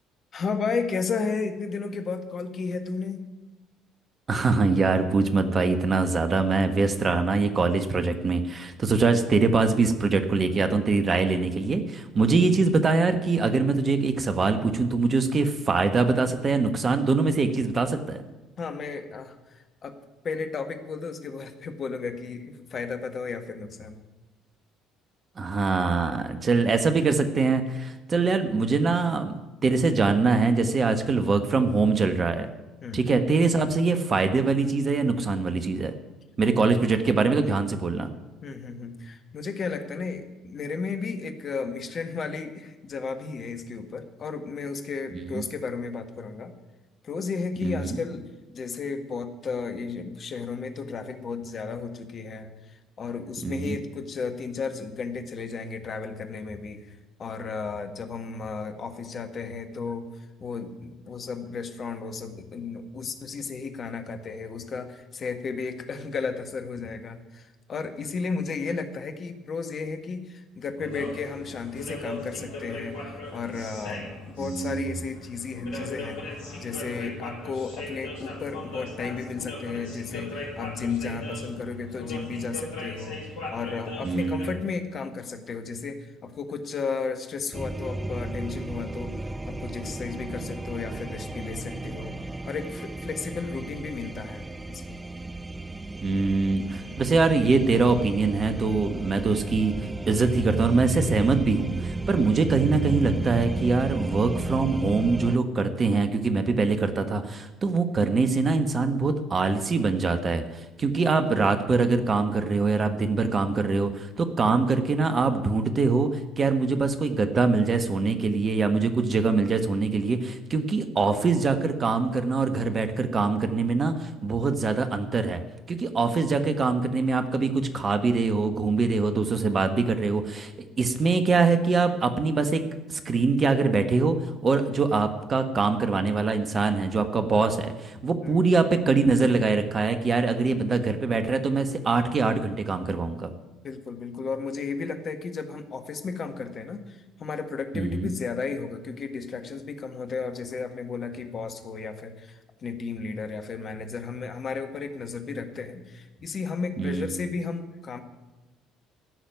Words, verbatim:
हाँ भाई, कैसा है? इतने दिनों के बाद कॉल की है तूने। हाँ यार, पूछ मत भाई। इतना ज़्यादा मैं व्यस्त रहा ना ये कॉलेज प्रोजेक्ट में। तो सोचा आज तेरे पास भी इस प्रोजेक्ट को लेके आता हूँ तेरी राय लेने के लिए। मुझे ये चीज़ बता यार कि अगर मैं तुझे एक, एक सवाल पूछूं तो मुझे उसके फ़ायदा बता सकता है या नुकसान, दोनों में से एक चीज़ बता सकता है। हाँ, मैं आ, अब पहले टॉपिक बोल दो, उसके बाद फिर बोलूंगा कि फायदा बताओ या फिर नुकसान। हाँ चल, ऐसा भी कर सकते हैं। चल यार, मुझे ना तेरे से जानना है, जैसे आजकल वर्क फ्रॉम होम चल रहा है। ठीक हम्म। है, तेरे हिसाब से ये फ़ायदे वाली चीज़ है या नुकसान वाली चीज़ है? मेरे कॉलेज प्रोजेक्ट के बारे में तो ध्यान से बोलना। हम्म हम्म हम्म। मुझे क्या लगता है ना, मेरे में भी एक मिश्रण वाली जवाब ही है इसके ऊपर, और मैं उसके प्रोज के बारे में बात करूंगा। प्रोज ये है कि हम्म आजकल जैसे बहुत अ, ये शहरों में तो ट्रैफिक बहुत ज़्यादा हो चुकी है, और उसमें ही हम्म कुछ अ, तीन चार घंटे चले जाएंगे ट्रैवल करने में भी। और अ, जब हम ऑफिस जाते हैं तो वो वो सब रेस्टोरेंट, वो सब उस उसी से ही खाना खाते हैं, उसका सेहत पे भी एक गलत असर हो जाएगा। और इसीलिए मुझे ये लगता है कि प्रोज ये है कि घर पे बैठ के हम शांति से काम कर सकते हैं। और अ, बहुत सारी ऐसी चीज़ें चीज़ें हैं, जैसे आपको अपने ऊपर बहुत टाइम भी मिल सकते हैं। जैसे आप जिम जाना पसंद करोगे तो जिम भी जा सकते हो, और अपने कंफर्ट में एक काम कर सकते हो। जैसे आपको कुछ स्ट्रेस हुआ तो आप टेंशन हुआ तो आप कुछ एक्सरसाइज भी कर सकते हो या फिर रेस्ट भी ले सकते हो, और एक फ्लेक्सिबल रूटीन भी मिलता है इसमें। हम्म, वैसे यार ये तेरा ओपिनियन है तो मैं तो उसकी इज्जत ही करता हूँ और मैं इससे सहमत भी हूँ। पर मुझे कहीं ना कहीं लगता है कि यार वर्क फ्रॉम होम जो लोग करते हैं, क्योंकि मैं भी पहले करता था, तो वो करने से ना इंसान बहुत आलसी बन जाता है। क्योंकि आप रात भर अगर काम कर रहे हो यार, आप दिन भर काम कर रहे हो, तो काम करके ना आप ढूंढते हो कि यार मुझे बस कोई गद्दा मिल जाए सोने के लिए या मुझे कुछ जगह मिल जाए सोने के लिए। क्योंकि ऑफिस जाकर काम करना और घर बैठकर काम करने में ना बहुत ज़्यादा अंतर है। क्योंकि ऑफिस जाके काम करने में आप कभी कुछ खा भी रहे हो, घूम भी रहे हो, दोस्तों से बात भी कर रहे हो। इसमें क्या है कि आप अपनी बस एक स्क्रीन के आगे बैठे हो, और जो आपका काम करवाने वाला इंसान है, जो आपका बॉस है, वो पूरी आप पे कड़ी नज़र लगाए रखा है कि यार अगर ये बंदा घर पे बैठ रहा है तो मैं इससे आठ के आठ घंटे काम करवाऊंगा। बिल्कुल बिल्कुल। और मुझे ये भी लगता है कि जब हम ऑफिस में काम करते हैं ना, हमारा प्रोडक्टिविटी भी हम्म ज़्यादा ही होगा, क्योंकि डिस्ट्रैक्शंस भी कम होते हैं। और जैसे आपने बोला कि बॉस हो या फिर अपने टीम लीडर या फिर मैनेजर, हम हमारे ऊपर एक नज़र भी रखते हैं। इसी हम एक प्रेशर हम्म से भी हम काम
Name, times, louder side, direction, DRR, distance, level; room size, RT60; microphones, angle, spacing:
voice 1, 0.3-3.2 18.6-20.0 20.2-24.0 32.8-33.0 38.4-46.5 47.0-83.2 83.5-92.1 92.4-95.0 138.2-138.4 143.6-158.0, left 4 dB, 45° left, 8 dB, 1.6 m, -34 dB
voice 2, 4.3-18.2 25.4-32.5 32.9-35.9 36.4-38.1 45.1-45.4 47.6-47.9 53.4-53.7 74.4-75.0 84.0-84.5 96.0-99.7 100.1-125.4 125.7-130.5 130.8-132.6 132.9-134.2 134.4-143.3 147.7-148.1 156.8-157.0, right 4 dB, 35° right, 9 dB, 1.5 m, -23 dB
sound 1, 70.8-84.5, left 2 dB, 70° left, 5.1 m, -38 dB
sound 2, 87.5-105.4, right 2 dB, 15° right, 0.6 m, -33 dB
15.5 x 6.6 x 9.5 m, 1.1 s
hypercardioid pair, 55°, 0 cm